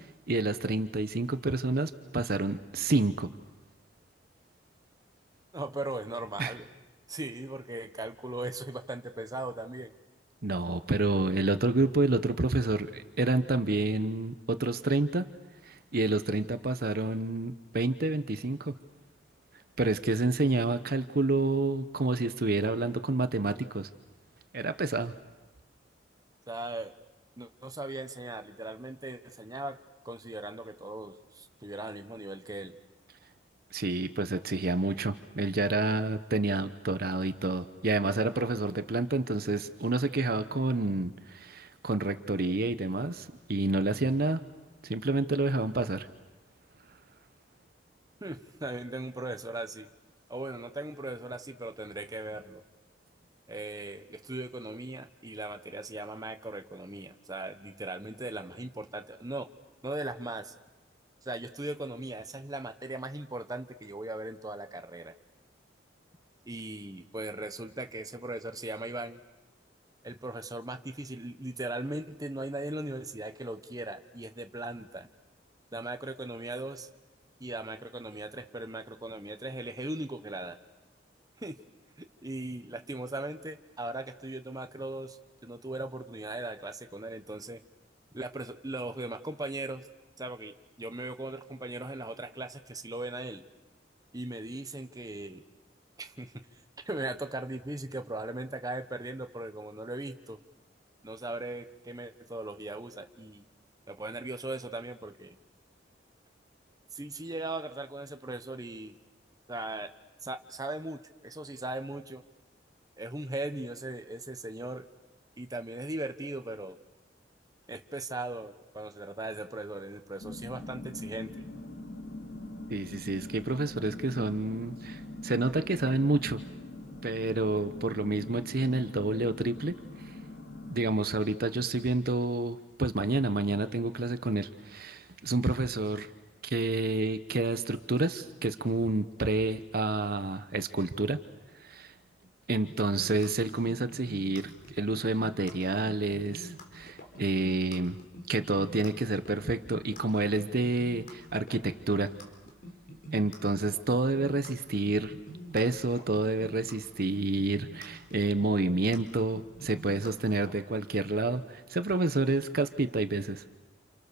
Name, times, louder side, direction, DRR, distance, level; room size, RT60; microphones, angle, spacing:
voice 1, 0.3-3.3 6.4-6.5 10.4-15.2 15.6-18.7 19.8-23.9 24.5-25.1 33.7-44.4 44.8-46.1 122.7-126.4 127.0-130.1 130.7-136.1 136.4-141.2 141.6-141.9 142.5-148.0 148.3-152.1 153.1-155.1 155.5-163.4, right 2 dB, 55° right, 11 dB, 1.0 m, -29 dB
voice 2, 5.5-6.7 7.1-9.9 26.5-26.9 27.4-29.8 30.0-32.8 48.2-49.9 50.3-52.6 53.5-59.5 59.8-60.5 61.2-65.1 66.4-69.2 70.0-75.1 75.7-76.9 77.4-80.6 81.4-81.6 82.0-87.6 88.1-89.9 90.2-93.4 94.1-95.4 96.0-96.3 96.8-100.4 101.0-103.4 103.9-105.4 106.9-109.0 109.5-109.9 110.2-112.2 113.0-114.9 115.4-116.8 117.7-121.3, right 2 dB, 20° right, 7 dB, 1.2 m, -38 dB
sound 1, 120.2-130.9, left 1 dB, 80° left, 3.6 m, -43 dB
sound 2, 142.7-160.6, equal, 50° left, 3.7 m, -46 dB
29.0 x 28.5 x 6.9 m, 1.1 s
head